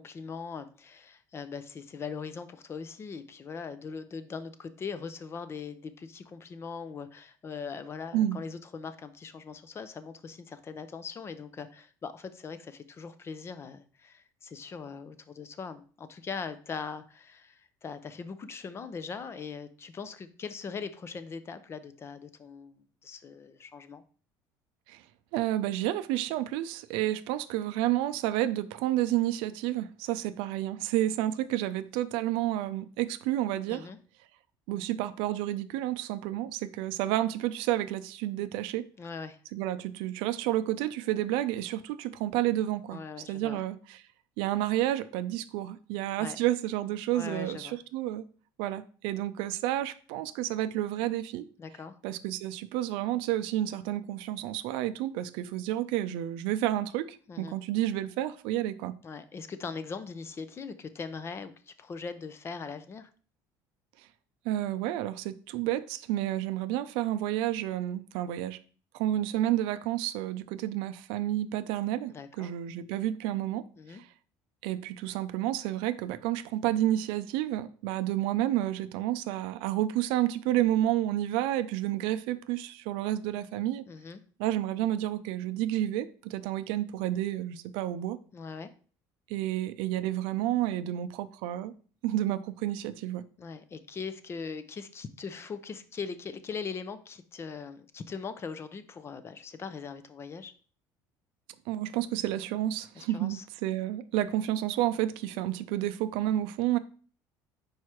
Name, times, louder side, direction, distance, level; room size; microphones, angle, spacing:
voice 1, 0.0-24.0 33.7-34.0 39.0-39.4 42.9-43.6 46.2-46.4 47.1-47.8 51.6-52.0 57.3-57.5 59.0-63.1 72.1-72.5 73.8-74.0 83.9-84.2 88.3-88.7 93.4-100.5 102.9-103.4, left 5 dB, 30° left, 0.6 m, -40 dB
voice 2, 25.3-33.9 34.7-38.9 39.5-43.0 43.3-44.0 44.4-48.2 48.6-51.5 52.0-59.0 64.4-68.6 68.9-73.6 73.9-74.1 74.6-83.8 84.4-88.2 89.3-91.7 92.0-93.3 101.7-106.8, right 13 dB, 85° right, 0.5 m, -30 dB
4.7 x 4.7 x 4.4 m
cardioid pair, 125°, 9 cm